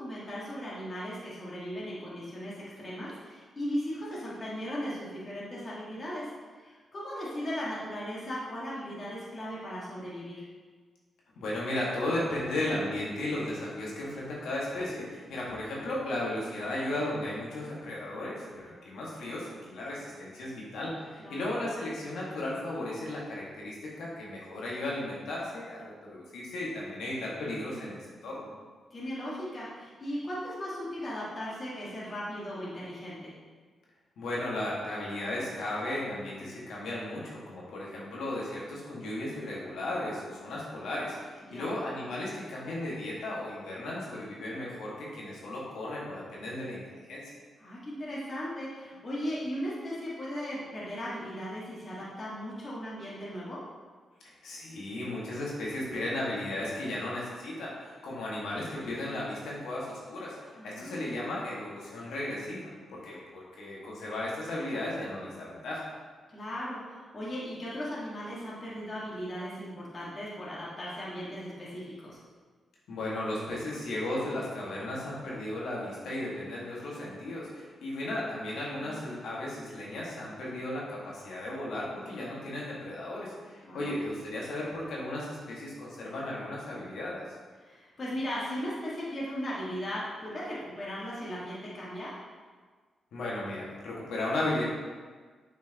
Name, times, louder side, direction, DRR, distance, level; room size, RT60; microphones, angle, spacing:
voice 1, 0.0-6.3 6.6-10.4 21.2-21.5 28.9-33.3 41.4-41.7 47.6-53.6 60.6-61.0 66.3-72.2 78.8-79.0 83.6-83.9 87.6-92.1, equal, 40° left, -7 dB, 1.7 m, -37 dB
voice 2, 11.4-28.5 34.2-47.3 54.4-65.9 72.9-87.2 93.1-94.6, left 1 dB, 80° left, -5 dB, 1.7 m, -35 dB
8.0 x 4.5 x 2.9 m, 1.5 s
supercardioid pair, 60°, 0 cm